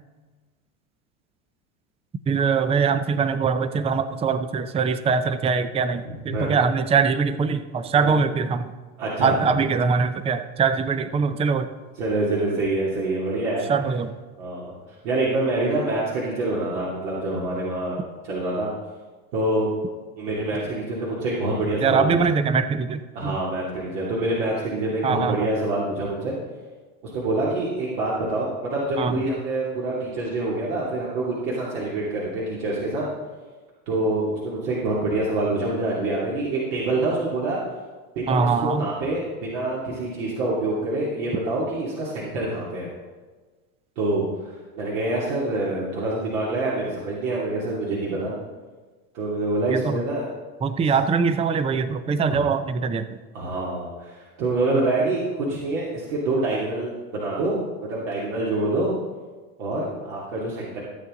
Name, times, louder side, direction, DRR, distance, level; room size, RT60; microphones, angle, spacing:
voice 1, 2.3-8.7 9.2-11.7 13.7-14.1 21.8-23.4 25.0-25.5 29.0-29.2 38.3-38.9 49.7-50.1 50.6-53.2, right 5 dB, 15° right, 12 dB, 0.5 m, -22 dB
voice 2, 6.0-6.5 8.0-8.1 9.0-9.4 12.0-13.7 14.4-14.7 15.0-18.0 18.2-18.7 19.3-19.7 20.2-22.2 23.1-26.4 27.0-33.1 33.9-37.6 38.1-42.9 44.0-44.5 44.8-48.4 49.1-50.3 50.8-50.9 52.3-52.4 53.3-58.9 59.6-60.8, right 2 dB, 70° right, -6 dB, 2.9 m, -26 dB
15.0 x 7.9 x 3.9 m, 1.3 s
supercardioid pair, 105°, 41 cm